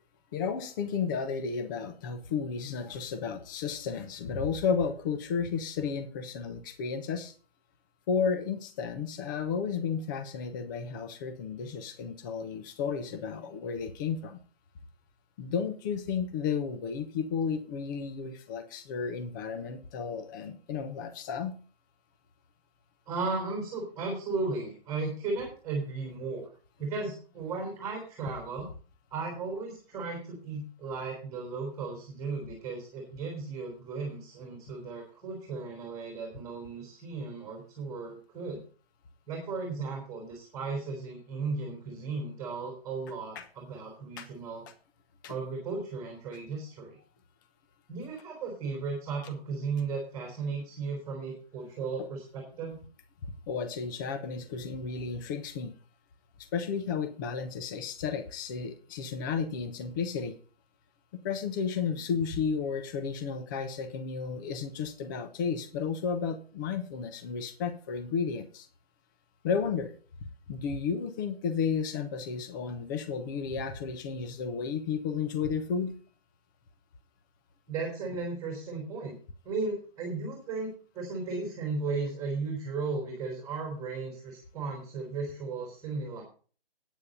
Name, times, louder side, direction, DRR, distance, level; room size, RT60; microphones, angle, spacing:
voice 1, 0.3-7.3 8.1-14.4 15.4-21.5 43.3-43.4 44.2-44.3 45.2-45.4 53.5-55.7 56.5-60.3 61.2-68.7 69.4-69.9 70.5-76.0, left 6 dB, 20° left, 9 dB, 1.0 m, -33 dB
voice 2, 23.1-26.5 26.8-28.7 29.1-38.6 39.3-44.6 45.3-47.0 47.9-52.8 77.7-79.1 79.4-86.2, right 4 dB, 10° right, 1 dB, 3.7 m, -35 dB
9.4 x 9.2 x 5.1 m, 0.39 s
figure-of-eight pair, 145°, 30 cm